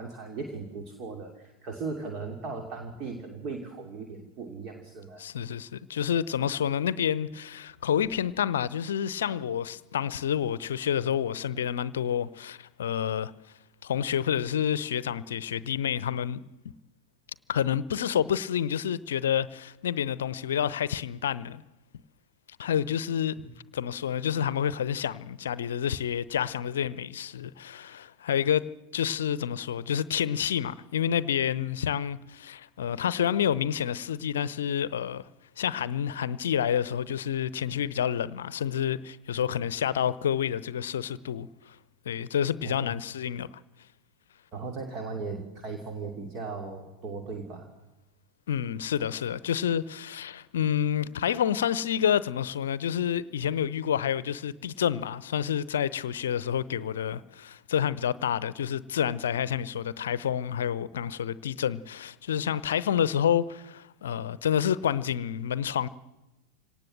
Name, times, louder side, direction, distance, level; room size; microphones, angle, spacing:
voice 1, 0.0-5.2 23.4-23.5 42.6-42.9 44.5-47.7, right 4 dB, 35° right, 2.7 m, -37 dB
voice 2, 5.2-13.3 13.8-16.4 17.5-21.6 22.6-23.4 23.7-35.3 35.6-41.8 42.1-43.5 48.5-65.9, left 9 dB, 60° left, 0.8 m, -29 dB
26.5 x 18.5 x 7.6 m
figure-of-eight pair, 90°, 0 cm